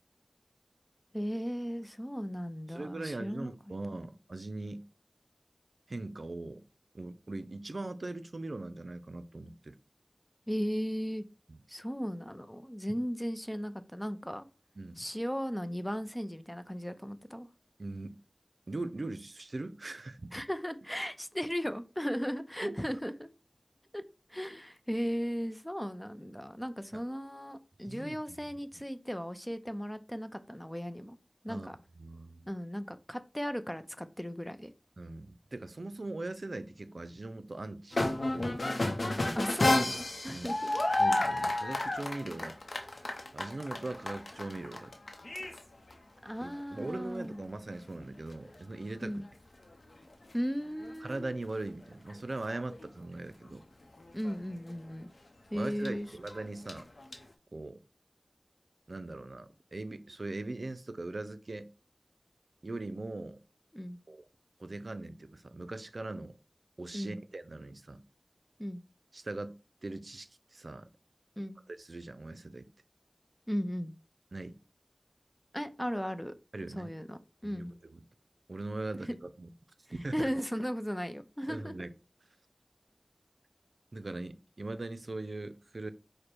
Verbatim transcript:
ええ、そうなんそれぐだ。知ららい味のなかった。は味に変化を、お俺一番与える調味料なんじゃないかなと思ってる。ええ、そうなの？全然知らなかった。なんか、うん。塩の二番煎じみたいな感じだと思ってたわ。うん。料理、料理してる？してるよ。そうなんだ。ええ、そうなんだ。なんかいや、その重要初めて。性については教えてもらってなかったな、親にも。なんああ、か、うん、なんか買ってあるから使ってるぐらいで。うん。てか、そもそも親世代って結構味の素アンチで、あ、そうなの？うん。そうそう。化学調味料だ。味の素は化学調味料だ。あそう。まあ、俺の親とかはまさにそうなんだけど、その入れうん。たくない。うーん。体に悪いみたいな。まあ、それは誤った考えだけど、うんうんうんうん。親世代って未ええ、だにさ、こう、なんだろうな、エビ、そういうエビデンスとか裏付けよりも、うん、こう固定観念っていうかさ、昔からの教うん、えみたいなのにさ、うん、従ってる知識ってさ、うん、あったりするじゃん、親世代って。うん、うん。ない？え、あるある。あるよね。そういうの。うよかっん。たよかった。俺の親だけかと思った。そんなことないよ。うん。だだからい、いまだにそういう古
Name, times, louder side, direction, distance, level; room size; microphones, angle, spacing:
voice 1, 1.1-3.5 10.5-11.2 11.7-14.5 15.0-17.5 20.3-23.3 23.9-24.0 24.3-31.2 31.4-31.8 32.5-34.7 39.4-40.7 46.2-47.4 49.0-49.2 50.3-51.3 54.1-55.1 55.5-56.1 63.7-64.0 66.9-67.2 68.6-68.8 71.4-71.6 73.5-73.9 75.5-76.3 76.7-77.7 80.1-81.9, equal, 10° left, 0.5 m, -36 dB
voice 2, 2.7-4.8 5.9-6.6 6.9-9.8 14.8-15.0 17.8-18.2 18.7-20.3 22.6-22.8 27.9-28.2 31.5-31.7 32.0-32.5 35.0-38.6 39.2-39.4 40.3-40.5 41.0-42.6 43.3-44.9 46.4-49.1 51.0-53.6 55.5-56.9 57.5-57.8 58.9-61.7 62.6-63.4 64.1-64.2 64.6-66.3 66.8-68.0 69.1-69.5 69.8-70.9 71.8-72.7 74.3-74.6 76.5-76.9 77.4-78.0 78.5-79.5 79.9-80.3 81.5-81.9 83.9-85.9, right 2 dB, 80° right, 0.4 m, -40 dB
sound 1, 37.9-45.6 45.9-46.0 46.5-47.2 47.5-47.6 48.0-48.1 48.3-48.6 50.3-50.4 50.7-51.1 51.7-52.9 54.0-54.3 54.7-54.8 55.8-57.2, left 2 dB, 85° left, 0.7 m, -32 dB
5.0 x 2.1 x 4.5 m
wide cardioid pair, 50°, 0 cm